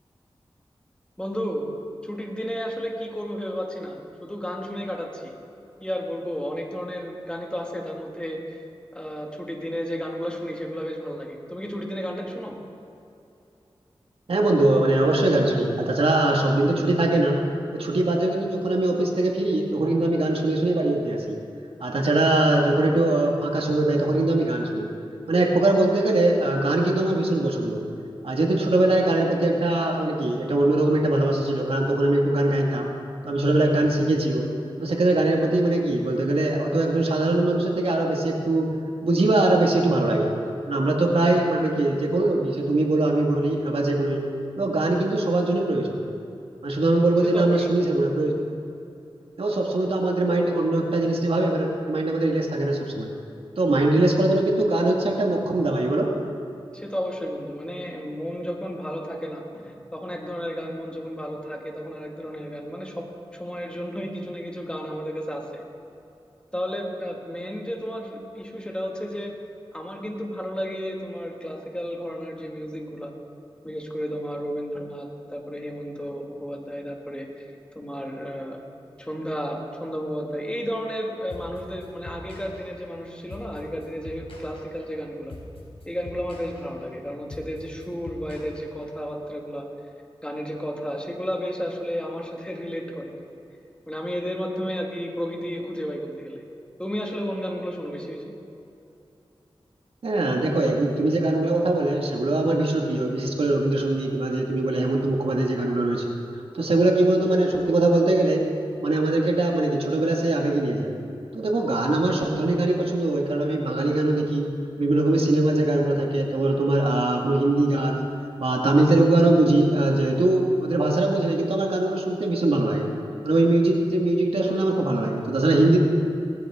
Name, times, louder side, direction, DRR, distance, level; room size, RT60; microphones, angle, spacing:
voice 1, 1.2-1.7 2.0-5.3 5.8-8.6 8.9-12.6 47.2-47.7 56.7-63.1 63.4-65.6 66.5-69.4 69.7-73.1 73.6-77.5 77.8-78.6 79.0-85.3 85.9-89.7 90.2-93.2 93.9-96.4 96.8-98.3, equal, 10° left, 0 dB, 2.0 m, -32 dB
voice 2, 14.3-17.4 17.7-21.4 21.8-24.9 25.3-27.8 28.2-32.9 33.2-34.5 34.8-38.7 39.0-40.3 40.7-44.2 44.6-46.0 46.6-48.4 49.4-53.1 53.6-56.1 100.0-106.1 106.5-108.5 108.8-111.0 111.3-114.5 114.8-118.0 118.4-122.9 123.2-125.8, right 2 dB, 75° right, 0 dB, 2.0 m, -22 dB
sound 1, 81.3-89.1, left 1 dB, 80° left, 3.6 m, -43 dB
19.0 x 15.0 x 3.7 m, 2.7 s
wide cardioid pair, 70°, 10 cm